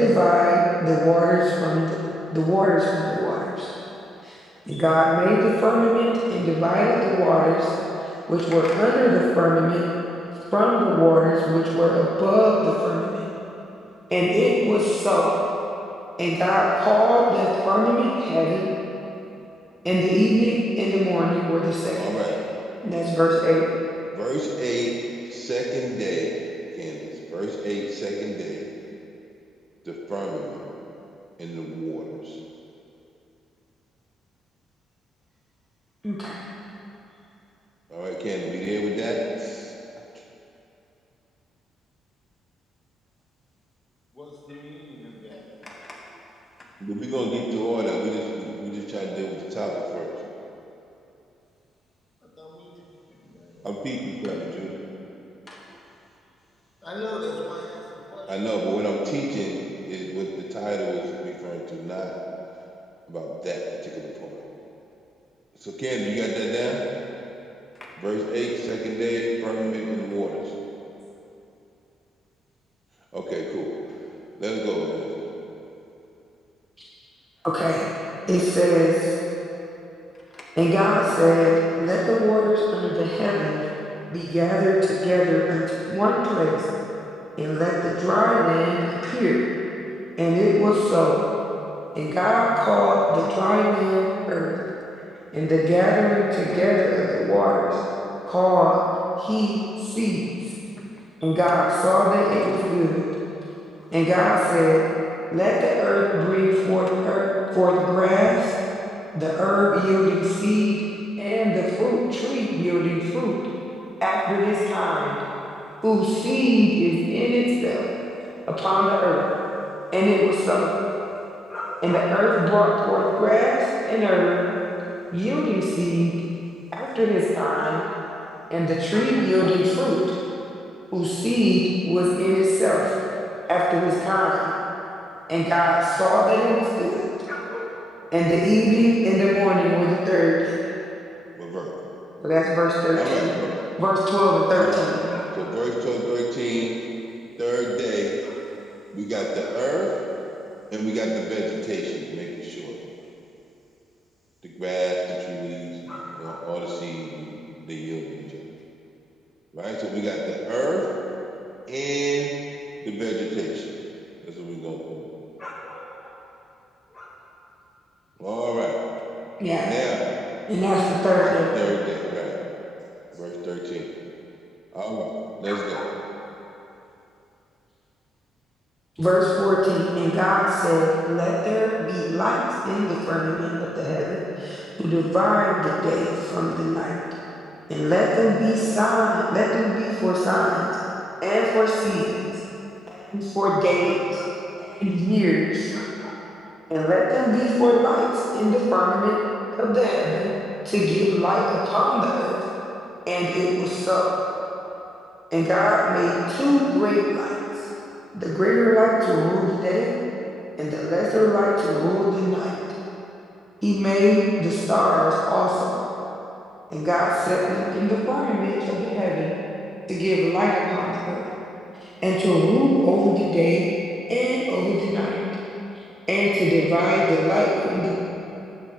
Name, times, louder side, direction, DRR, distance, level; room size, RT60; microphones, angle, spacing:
voice 1, 0.0-2.0 2.3-3.7 4.2-4.4 4.7-7.7 8.0-9.9 10.5-13.2 14.1-15.3 16.2-18.7 19.8-22.2 22.8-23.7 36.0-36.4 77.4-77.9 78.3-79.1 80.6-83.7 84.1-86.7 87.4-89.5 90.2-91.2 91.9-94.6 95.3-97.8 98.3-98.8 99.2-100.5 101.2-103.0 103.9-104.8 105.3-107.2 107.5-108.5 109.1-110.8 111.2-113.4 114.0-115.2 115.8-117.9 118.5-119.3 119.9-120.7 121.8-124.4 125.1-126.1 126.7-127.8 128.5-130.2 130.9-132.9 133.5-134.5 135.3-137.1 138.1-140.5 142.2-143.4 143.8-145.1 169.4-169.7 170.5-171.5 179.0-187.0 187.7-190.8 191.2-192.4 192.9-194.0 194.7-195.7 196.7-199.2 199.5-200.3 200.6-202.4 203.1-204.2 205.3-207.7 208.1-209.9 210.6-212.6 213.6-215.9 216.7-219.3 219.9-221.3 221.8-223.6 224.1-225.2 226.1-227.9, equal, 5° right, -6 dB, 1.4 m, -21 dB
voice 2, 8.4-8.8 44.1-46.0 46.6-46.7 52.2-52.8 53.1-54.4 55.5-55.6 56.8-58.4 67.7-67.9 80.1-80.5 95.0-96.0 96.5-96.6 102.3-102.6 103.5-103.9 121.5-122.1 128.9-129.6 134.8-134.9 137.2-137.8 142.9-143.1 145.1-145.5 148.2-148.4 149.1-149.7 155.8-156.5 165.4-166.2 166.9-167.2 171.2-171.4 171.8-172.0 175.4-175.9 193.8-194.4 195.7-196.2, left 1 dB, 20° left, -4 dB, 2.5 m, -38 dB
voice 3, 21.9-22.3 24.1-24.9 25.2-26.3 26.7-28.6 29.8-30.6 31.4-32.4 37.9-39.7 46.8-50.1 53.6-54.8 58.3-59.6 59.9-62.1 63.1-64.4 65.6-66.8 68.0-70.5 73.1-73.7 74.4-75.3 141.4-141.7 142.9-143.6 144.5-144.9 145.4-146.7 147.4-148.2 148.9-149.9 150.7-152.8 154.4-155.8 156.2-157.4 157.6-158.5 159.5-160.9 161.7-162.3 162.8-163.7 164.2-165.1 168.2-168.8 169.6-170.2 171.2-172.4 173.1-173.9 174.7-175.1 175.4-175.8, right 1 dB, 25° right, -2 dB, 1.2 m, -28 dB
11.5 x 10.0 x 3.7 m, 2.9 s
cardioid pair, 90°, 0 cm